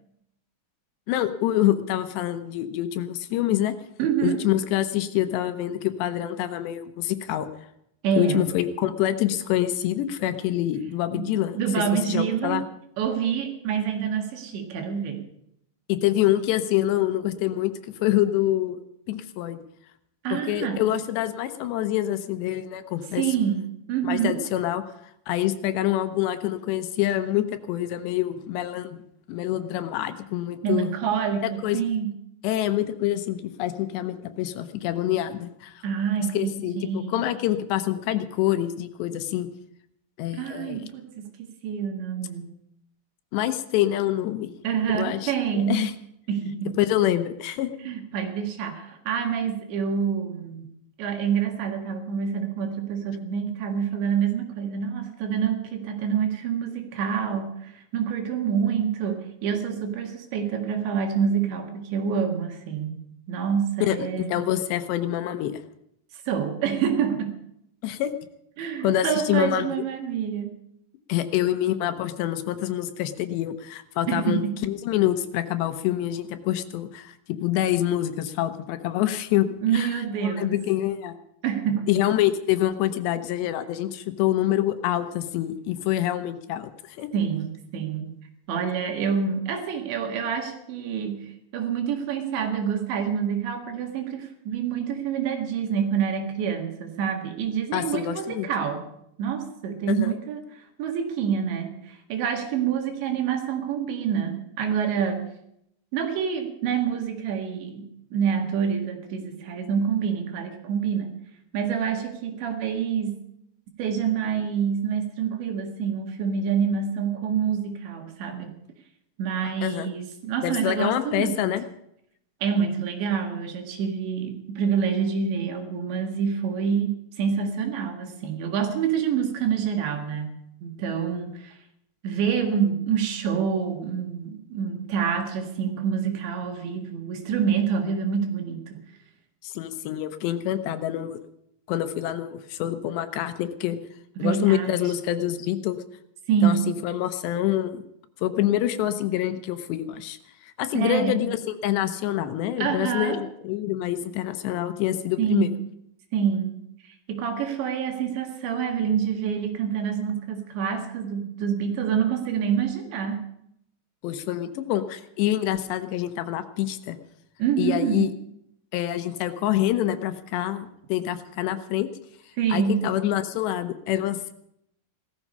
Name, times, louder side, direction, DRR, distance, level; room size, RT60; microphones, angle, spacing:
voice 1, 1.1-3.7 4.2-7.5 8.2-11.5 12.1-12.6 15.9-17.7 18.0-18.8 19.1-19.6 20.3-23.2 24.0-24.8 25.3-29.0 29.3-30.9 31.4-31.8 32.4-35.8 36.3-39.5 40.2-40.8 43.3-44.5 44.9-45.9 46.8-47.7 63.8-65.6 67.8-68.1 68.8-69.8 71.1-81.2 81.9-87.1 97.7-98.5 99.9-100.2 119.6-119.9 120.4-121.7 139.4-141.2 141.7-143.8 144.2-145.8 146.4-147.8 148.2-150.2 150.4-155.5 164.0-167.0 167.6-168.1 168.7-171.9 172.5-174.3, left 13 dB, 80° left, 10 dB, 3.0 m, -26 dB
voice 2, 4.0-4.4 8.0-8.4 11.2-11.3 11.6-12.6 13.0-15.3 20.2-20.8 23.2-23.6 23.9-24.4 30.6-32.2 35.8-37.2 40.3-41.3 41.6-42.5 44.6-45.8 46.3-46.7 47.8-50.7 51.0-63.0 63.3-64.4 66.3-67.3 68.6-70.5 74.1-74.6 79.6-80.6 81.4-81.9 87.1-88.2 88.5-98.8 99.2-105.3 105.9-111.1 111.5-113.2 113.8-118.5 119.2-121.4 122.4-131.6 132.0-138.8 144.2-144.8 146.3-146.7 150.7-151.1 152.6-153.2 155.2-155.5 156.1-163.2 167.4-168.1 172.4-172.8, right 7 dB, 80° right, 4 dB, 4.2 m, -27 dB
17.0 x 13.5 x 5.5 m, 0.75 s
omnidirectional pair, 5.1 m